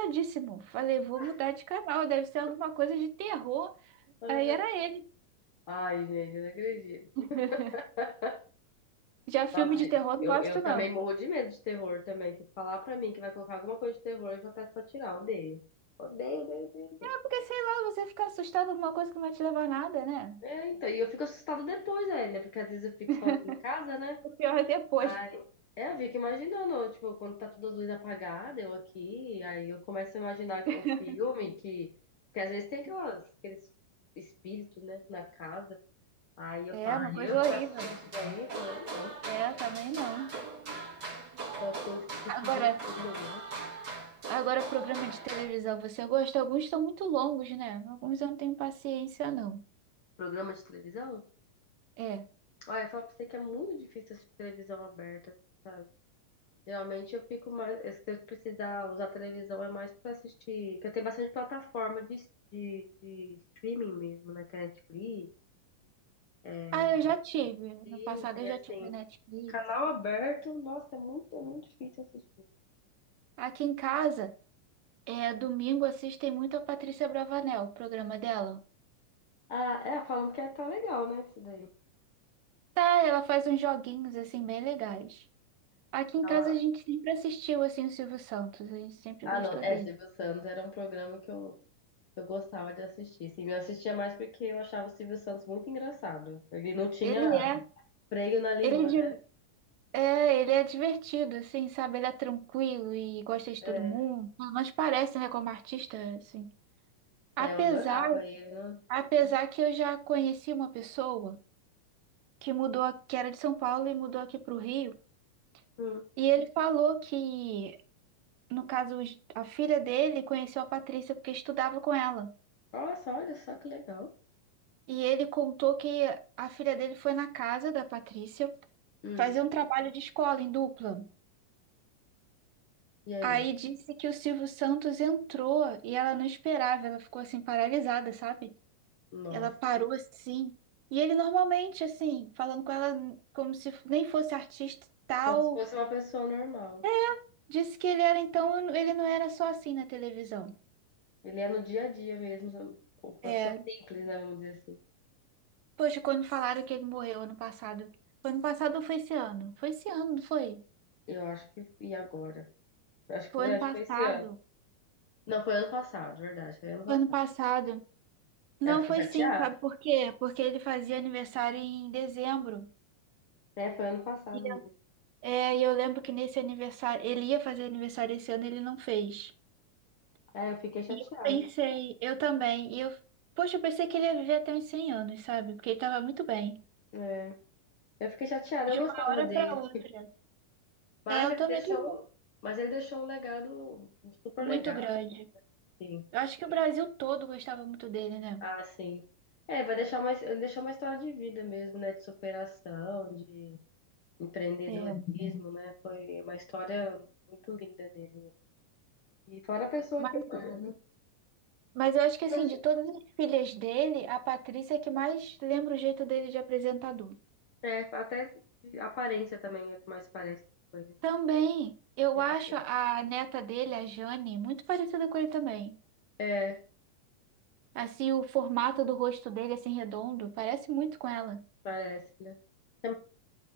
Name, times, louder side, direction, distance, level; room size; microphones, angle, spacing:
voice 1, 0.0-3.7 4.3-5.0 7.2-7.7 9.3-10.9 17.0-20.4 23.1-23.6 24.4-25.2 30.7-31.2 36.7-37.9 39.3-40.3 42.3-42.8 44.3-49.6 52.0-52.3 66.7-69.5 73.4-74.3 75.1-78.6 82.8-85.2 85.9-89.9 97.0-97.6 98.6-99.2 99.9-106.5 107.4-108.2 108.9-111.4 112.4-115.0 116.2-117.8 118.5-122.3 124.9-128.6 129.2-131.1 133.2-138.5 139.3-140.5 140.9-144.8 145.1-145.6 146.8-147.2 147.5-150.5 153.2-153.6 155.8-157.9 158.2-160.6 163.3-164.4 166.9-167.8 168.6-172.7 174.4-174.6 175.2-179.3 180.9-183.0 183.4-186.6 188.7-190.1 191.1-192.0 194.4-195.3 196.1-198.4 204.7-205.0 210.0-210.1 211.8-217.2 221.0-225.8 227.8-231.4, right 10 dB, 80° right, 2.4 m, -31 dB
voice 2, 4.2-4.6 5.7-8.4 9.5-9.9 10.2-15.6 16.0-17.1 20.4-23.3 23.6-24.2 25.0-25.4 25.8-31.9 32.3-33.6 34.2-35.8 36.4-37.6 37.9-39.1 41.6-43.4 50.2-51.2 52.6-55.2 55.6-55.9 56.7-62.3 62.5-65.3 66.4-66.9 67.9-68.9 69.5-72.2 79.5-81.7 86.2-86.5 89.2-91.6 92.2-97.5 98.1-99.1 103.6-104.0 107.4-108.8 115.8-116.0 122.7-124.1 129.0-129.3 133.1-133.5 139.1-139.5 145.3-146.8 151.2-154.8 161.1-162.5 163.1-164.3 165.3-167.0 168.7-169.6 173.6-174.6 180.3-181.4 186.9-187.4 188.0-189.8 191.1-192.0 192.4-194.9 195.8-196.0 198.4-199.0 199.5-203.6 204.2-208.3 209.3-210.7 212.3-212.5 217.6-218.3 218.6-220.4 220.7-221.0 222.2-222.4 226.2-226.6 231.6-232.3 232.8-232.9, left 3 dB, 60° left, 1.5 m, -36 dB
sound 1, 37.3-45.5, right 4 dB, 30° right, 3.3 m, -41 dB
12.0 x 4.7 x 5.4 m
omnidirectional pair, 3.8 m